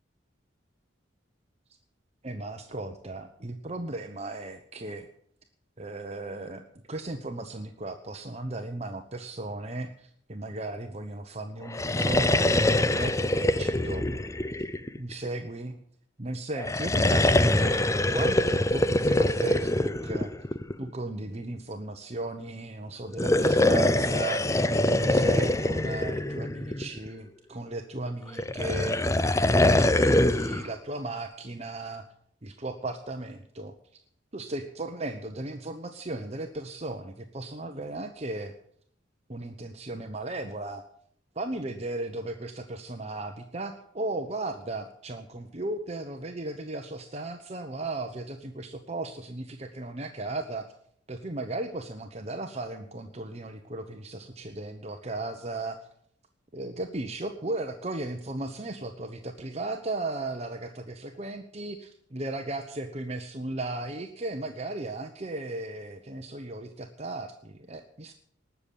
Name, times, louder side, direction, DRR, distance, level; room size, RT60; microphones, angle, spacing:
voice 1, 2.2-5.1 5.8-12.3 12.6-14.1 15.0-15.7 16.2-20.3 20.8-29.1 29.5-32.0 32.4-34.0 34.3-38.5 39.3-40.8 41.3-50.7 51.1-55.8 56.5-68.1, right 2 dB, 35° right, 5 dB, 1.0 m, -36 dB
sound 1, 11.7-15.3 16.6-20.9 23.1-27.1 28.4-30.7, left 1 dB, 15° left, 0.5 m, -24 dB
19.5 x 7.1 x 8.5 m, 0.64 s
head